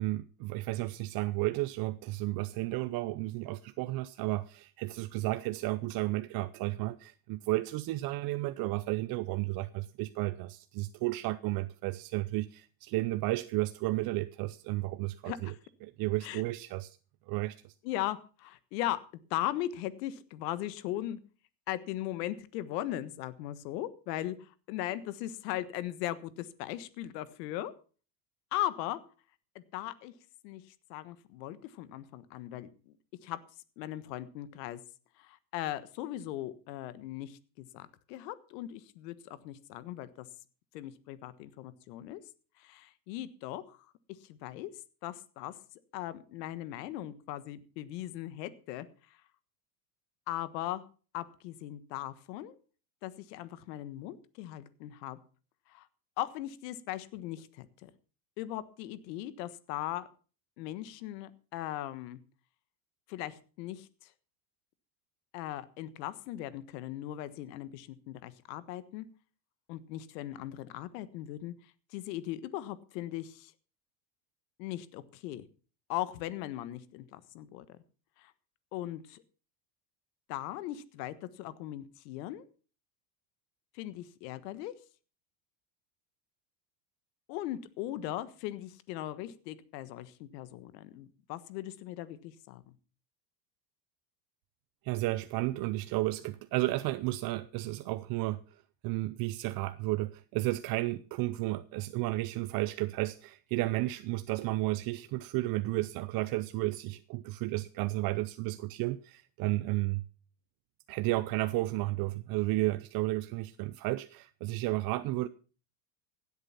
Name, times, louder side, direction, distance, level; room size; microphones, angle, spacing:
voice 1, 0.0-15.5 15.8-17.0 17.3-17.7 94.8-98.4 98.8-110.0 110.9-115.3, right 18 dB, 45° right, 0.7 m, -33 dB
voice 2, 15.2-15.6 16.2-16.4 17.8-19.0 19.3-21.2 21.7-27.7 28.5-29.0 29.5-30.1 30.4-30.6 30.9-32.9 33.2-33.4 33.8-34.8 35.2-40.3 40.7-42.2 42.6-43.8 44.3-44.7 45.0-45.5 45.9-48.9 50.3-50.8 51.1-52.6 53.0-55.2 55.7-55.9 56.2-57.9 58.4-60.1 60.6-62.2 63.1-64.1 65.3-69.0 69.7-71.5 71.9-73.5 74.6-75.4 75.9-77.8 78.2-78.3 78.7-79.2 80.3-82.4 83.7-84.7 87.3-92.6, left 14 dB, 75° left, 1.5 m, -38 dB
16.5 x 8.2 x 5.8 m
supercardioid pair, 120°, 50 cm